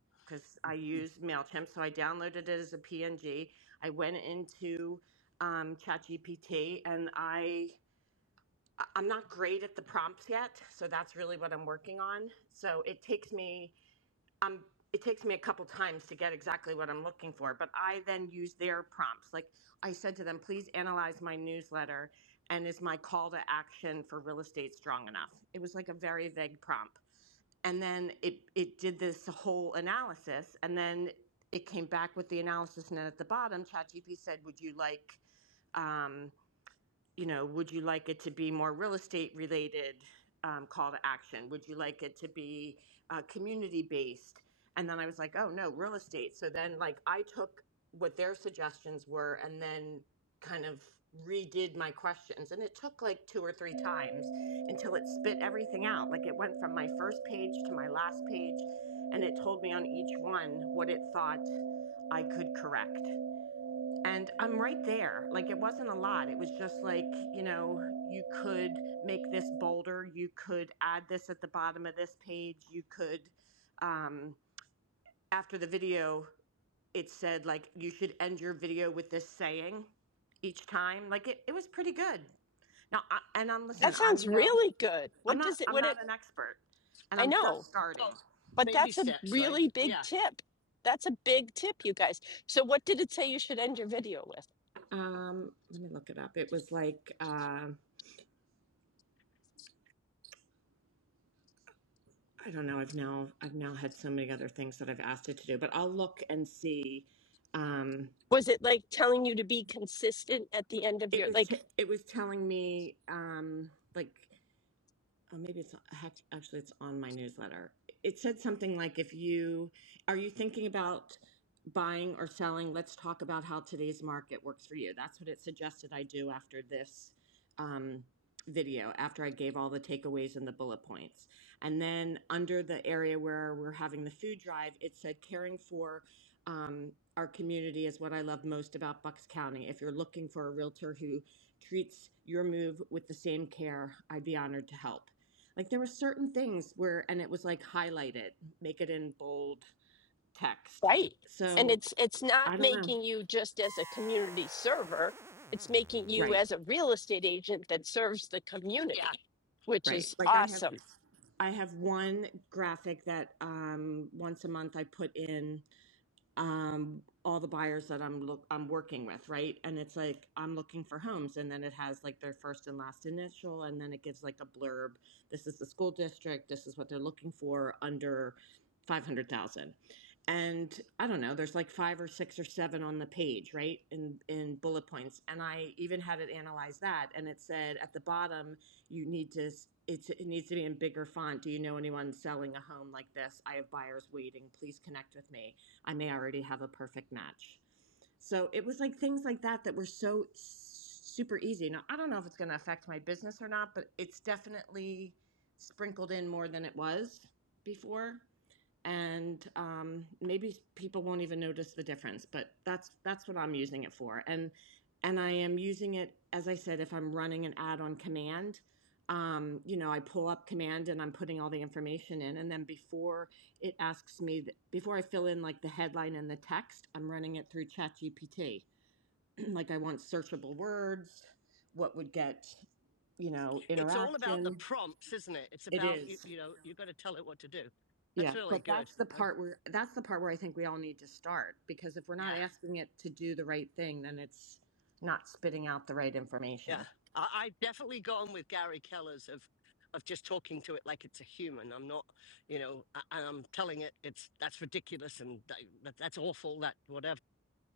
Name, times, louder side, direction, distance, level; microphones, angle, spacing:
voice 1, 0.3-5.0 5.4-7.8 8.8-13.7 14.4-19.5 19.8-22.1 22.5-26.9 27.6-31.2 31.5-35.0 35.7-36.3 37.2-44.3 44.8-47.5 47.9-50.0 50.4-58.5 59.1-61.6 62.1-63.2 64.0-73.2 73.8-74.3 75.3-76.3 76.9-79.9 80.4-82.3 82.7-84.6 85.3-86.6 87.1-88.1 94.7-97.8 98.0-98.2 100.2-100.4 102.4-107.0 107.5-108.1 111.1-114.1 115.3-117.7 118.0-121.3 121.7-127.1 127.6-128.0 128.5-141.4 141.6-145.0 145.6-149.7 150.3-150.8 151.4-151.8 152.5-152.9 156.2-156.4 159.9-160.6 161.4-165.9 166.4-178.6 178.9-197.6 198.3-205.1 205.6-207.2 207.7-208.2 208.8-218.6 219.1-228.6 229.4-231.3 231.7-232.7 233.2-234.6 235.7-236.3 238.2-244.6 245.0-246.8, right 5 dB, 80° right, 0.8 m, -38 dB
sound 1, 53.7-69.8, right 7 dB, 65° right, 0.3 m, -39 dB
voice 2, 83.8-85.9 87.2-87.6 88.6-90.3 90.8-94.4 108.3-111.4 150.8-151.1 151.6-155.1 155.7-159.0 159.7-160.7, left 4 dB, 20° left, 0.4 m, -31 dB
voice 3, 88.7-90.1 99.6-99.7 158.9-159.1 233.8-237.7 238.3-238.8 239.1-239.2 242.2-242.5 246.7-249.4 249.9-257.2, left 5 dB, 80° left, 1.0 m, -40 dB
sound 2, 153.6-156.8, right 3 dB, 15° right, 0.7 m, -50 dB
head